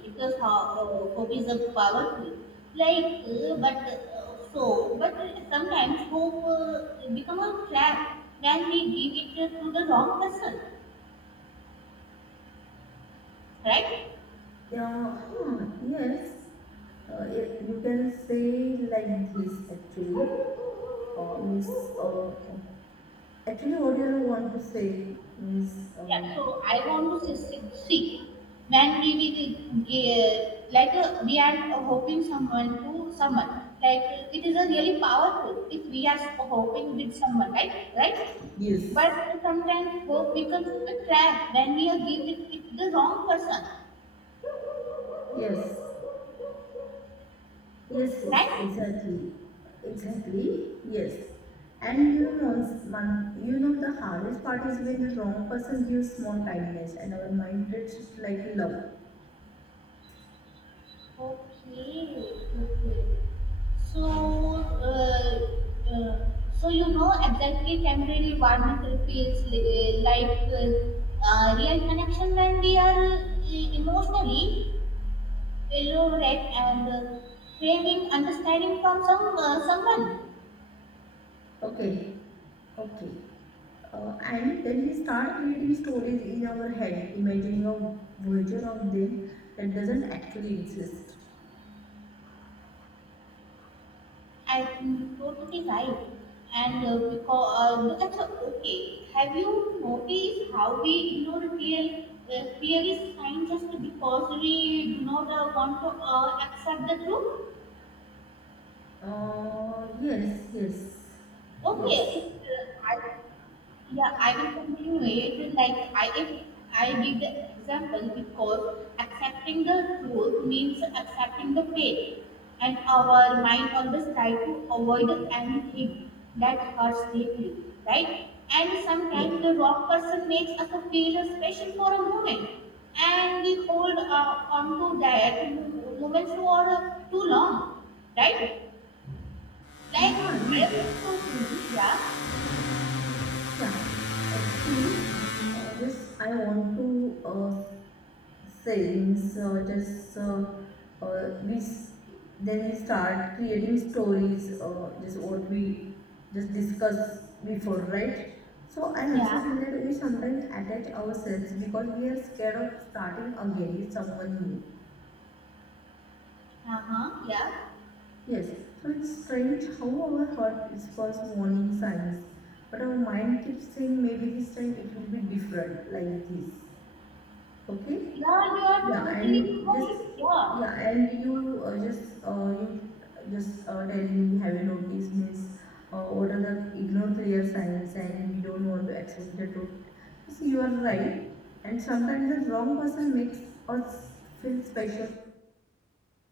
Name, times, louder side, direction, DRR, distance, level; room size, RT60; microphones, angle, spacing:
voice 1, 0.2-2.3 2.7-8.0 8.4-10.5 13.6-13.9 26.1-27.4 27.9-28.0 28.7-30.4 30.7-33.5 33.8-35.5 35.9-37.7 38.0-38.1 38.9-40.7 41.1-42.2 42.8-43.6 48.3-48.5 61.2-61.3 61.7-63.0 63.9-65.4 65.9-66.2 66.6-70.7 71.2-73.2 73.5-74.5 75.7-77.0 77.6-80.1 94.5-95.9 96.5-97.0 97.3-98.9 99.1-101.9 102.3-102.9 103.2-107.2 111.6-112.1 112.4-113.0 113.9-116.2 116.7-117.3 117.7-118.1 118.4-118.6 119.0-122.0 122.6-125.9 126.4-127.5 127.9-128.1 128.5-130.4 130.9-132.4 132.9-136.8 137.1-137.6 138.2-138.5 139.9-140.1 140.5-142.0 159.1-159.4 166.7-167.5 178.1-179.8 180.2-180.5, right 2 dB, 30° right, 5 dB, 5.8 m, -25 dB
voice 2, 14.7-16.3 17.1-22.7 23.5-25.1 25.4-26.3 26.7-27.9 36.7-36.8 38.6-39.0 40.1-41.1 44.4-47.2 47.9-49.3 49.8-51.2 51.8-58.8 81.6-82.1 82.8-83.2 83.9-91.0 92.4-92.5 109.0-111.2 111.7-112.0 114.1-114.2 129.1-129.4 139.0-139.3 140.0-140.7 143.6-143.9 144.3-145.1 145.5-147.7 148.6-150.7 151.0-151.8 152.1-155.8 156.3-158.3 158.7-164.6 168.3-176.5 177.7-178.1 178.8-179.9 180.5-191.2 191.6-193.4 193.7-194.1 194.4-195.1, equal, 20° left, 5 dB, 3.9 m, -30 dB
sound 1, 62.3-77.1, equal, 70° right, 4.6 m, -28 dB
sound 2, 139.7-146.4, left 3 dB, 80° left, 1.4 m, -32 dB
30.0 x 27.5 x 5.5 m, 0.81 s
head